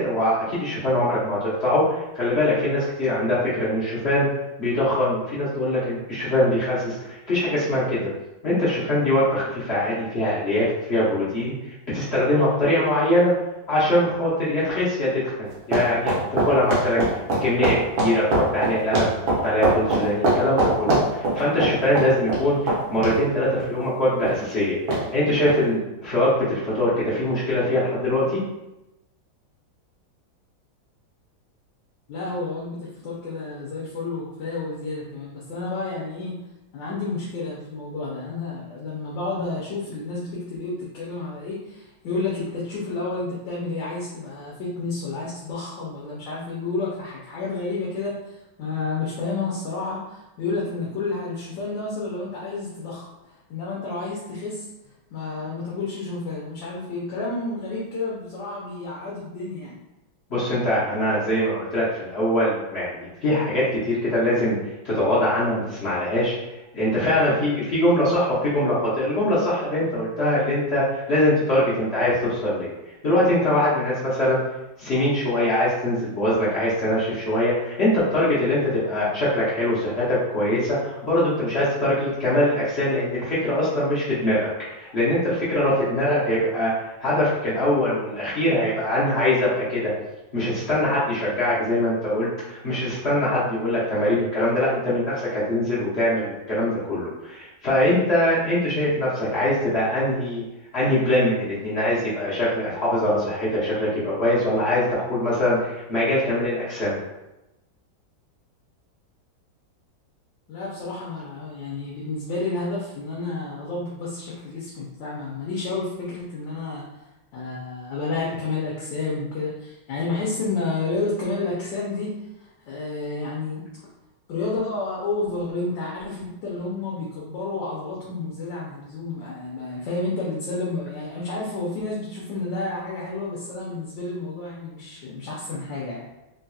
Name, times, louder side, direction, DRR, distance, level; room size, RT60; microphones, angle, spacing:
voice 1, 0.0-4.3 4.6-8.1 8.4-13.3 13.7-17.0 17.4-19.1 19.4-24.7 25.1-28.4 60.3-64.6 64.8-66.3 66.7-72.7 73.0-74.4 74.8-84.5 84.7-86.7 87.0-89.9 90.3-100.4 100.7-107.0, left 1 dB, 45° left, -10 dB, 0.9 m, -22 dB
sound 1, 15.4-23.2 23.5-23.6 24.2-24.4 24.9-25.0 25.4-25.6, right 2 dB, 70° right, 1.6 m, -22 dB
voice 2, 32.1-36.4 36.7-53.1 53.5-54.7 55.1-59.8 110.5-116.8 117.3-122.1 122.4-123.6 124.3-136.0, left 3 dB, 70° left, -5 dB, 1.3 m, -30 dB
3.8 x 2.7 x 2.3 m, 0.95 s
omnidirectional pair, 2.2 m